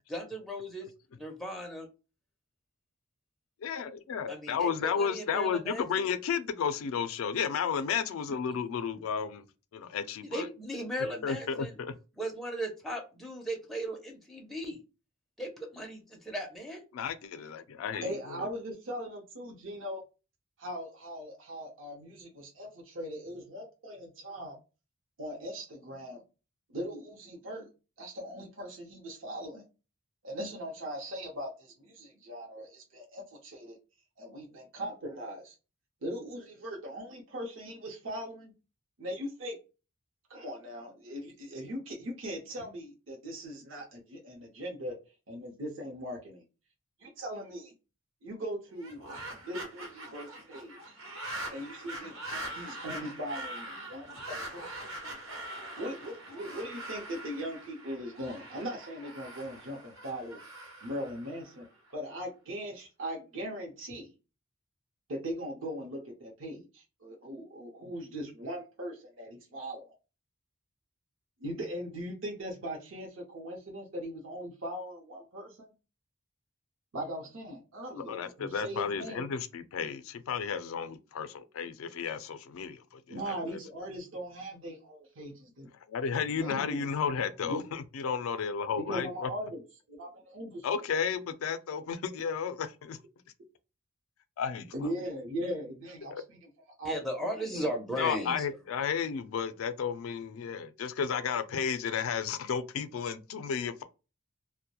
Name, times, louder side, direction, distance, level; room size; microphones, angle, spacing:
voice 1, 0.1-0.9 1.2-1.9 4.3-6.1 8.3-8.6 10.2-11.7 12.2-14.8 15.4-16.8 96.8-98.5, equal, ahead, 0.4 m, -37 dB
voice 2, 3.6-9.4 9.7-10.5 11.2-11.9 16.9-18.5 78.1-83.3 85.9-89.3 90.6-93.0 94.4-94.9 96.1-96.2 98.0-103.8, left 6 dB, 90° left, 0.3 m, -33 dB
voice 3, 18.0-20.0 20.6-24.6 25.2-26.2 26.7-27.7 28.0-29.6 30.2-33.8 34.2-35.6 36.0-38.5 39.0-39.6 40.3-45.0 45.3-46.4 47.0-47.7 48.2-49.0 49.4-51.0 51.5-54.7 55.8-60.4 60.8-61.6 61.9-64.1 65.1-69.9 71.4-75.7 76.9-79.3 83.1-85.7 86.3-86.9 87.4-87.6 88.8-89.6 89.9-90.7 94.7-96.5 96.8-97.0, equal, 70° right, 0.6 m, -39 dB
sound 1, 48.7-61.9, right 1 dB, 85° right, 1.0 m, -43 dB
2.2 x 2.1 x 2.8 m
head